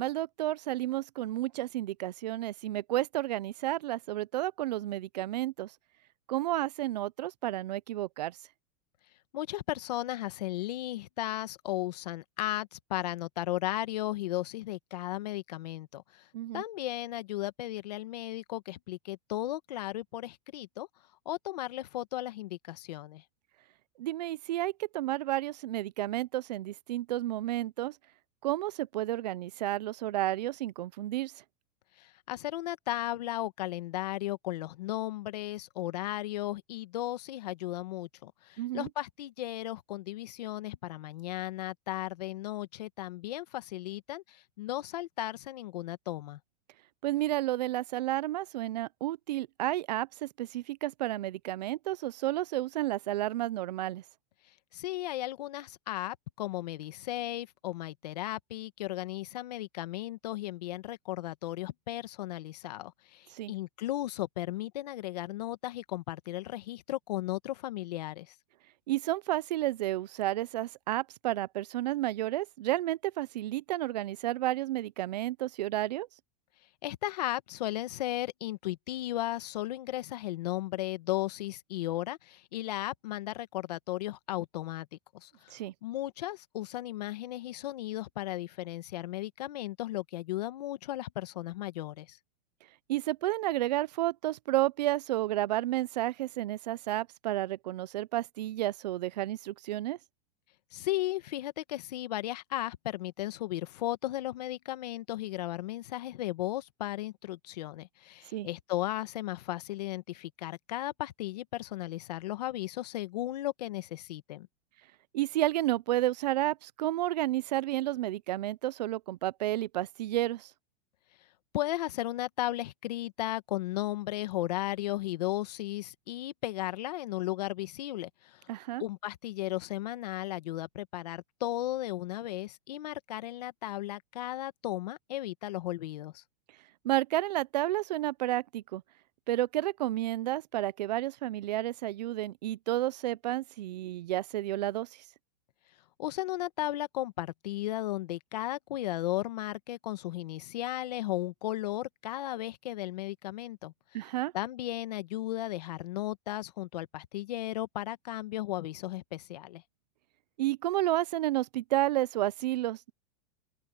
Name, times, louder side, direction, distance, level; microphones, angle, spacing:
voice 1, 0.0-5.7 6.3-8.4 16.3-16.6 24.0-28.0 28.4-31.3 38.6-38.9 47.0-54.0 63.3-63.5 68.9-76.1 85.5-85.7 92.9-100.0 108.3-108.5 115.1-120.5 128.5-128.8 136.8-138.8 139.3-144.9 153.9-154.3 160.4-162.9, right 15 dB, 85° right, 0.7 m, -31 dB
voice 2, 9.3-16.3 16.5-20.9 21.2-23.2 32.0-46.4 54.7-68.3 76.8-84.9 85.1-92.2 100.7-114.5 121.5-128.4 128.8-136.2 146.0-153.7 154.3-159.6, left 15 dB, 80° left, 1.5 m, -35 dB
supercardioid pair, 155°, 21 cm